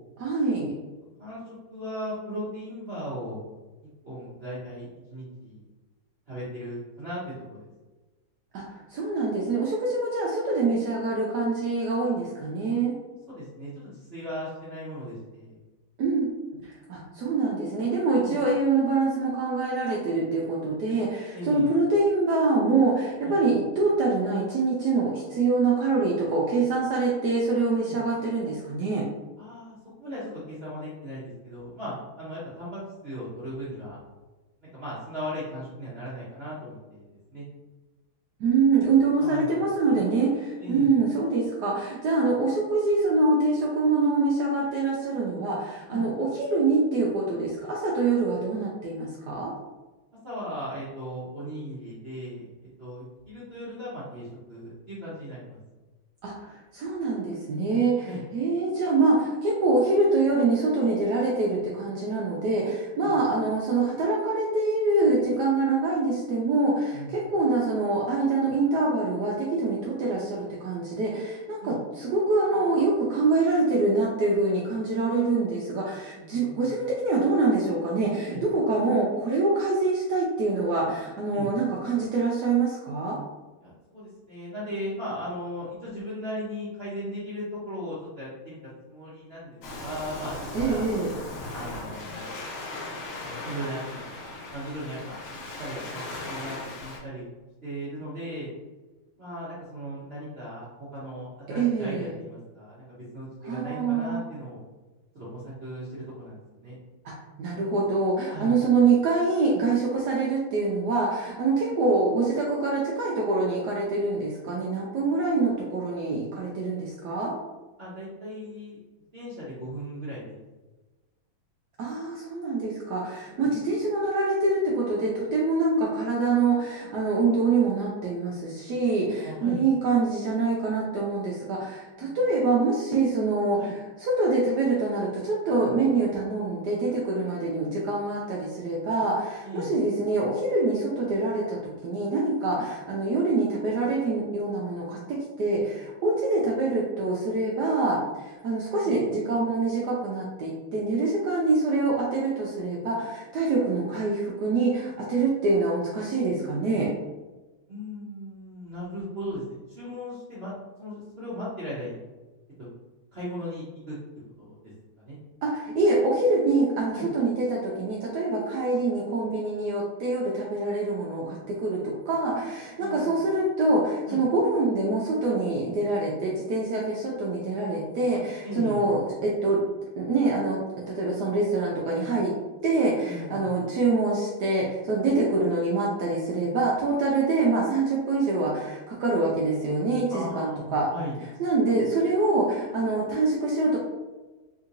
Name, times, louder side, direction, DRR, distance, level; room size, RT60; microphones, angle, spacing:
voice 1, 0.2-0.7 8.5-12.9 16.0-16.3 16.6-29.1 38.4-49.5 56.2-58.1 58.3-83.2 90.5-91.1 101.5-102.2 103.5-104.2 107.0-117.3 121.8-133.6 134.0-156.9 165.4-179.6 180.0-180.6 180.9-182.3 182.6-190.9 191.4-193.8, right 3 dB, 75° right, -3 dB, 0.9 m, -25 dB
voice 2, 1.2-3.4 4.0-5.6 6.3-7.7 13.3-15.6 18.2-18.4 21.3-21.7 23.2-23.3 27.9-28.0 29.4-34.0 34.7-37.4 39.2-40.0 40.6-40.9 45.9-46.1 50.2-52.5 52.8-55.6 58.1-58.2 63.0-63.2 66.9-67.2 71.6-71.8 76.2-76.7 78.3-78.4 81.3-81.5 83.6-88.6 88.9-90.8 91.5-92.4 93.4-95.2 95.6-96.0 96.3-97.2 97.6-98.5 99.2-104.6 105.1-106.8 108.3-108.5 117.8-118.8 119.1-120.3 129.0-129.6 132.0-132.2 133.6-133.7 139.4-139.7 148.8-149.0 157.7-160.5 160.8-162.0 162.6-162.7 163.1-164.0 164.4-164.7 165.0-165.2 166.9-167.1 172.8-173.3 174.1-174.2 178.4-178.9 183.0-183.6 190.1-191.2, equal, 55° right, -10 dB, 0.7 m, -37 dB
Waves surf, 89.6-97.0, left 2 dB, 85° left, 1.6 m, -37 dB
3.6 x 2.8 x 2.5 m, 1.2 s
omnidirectional pair, 2.3 m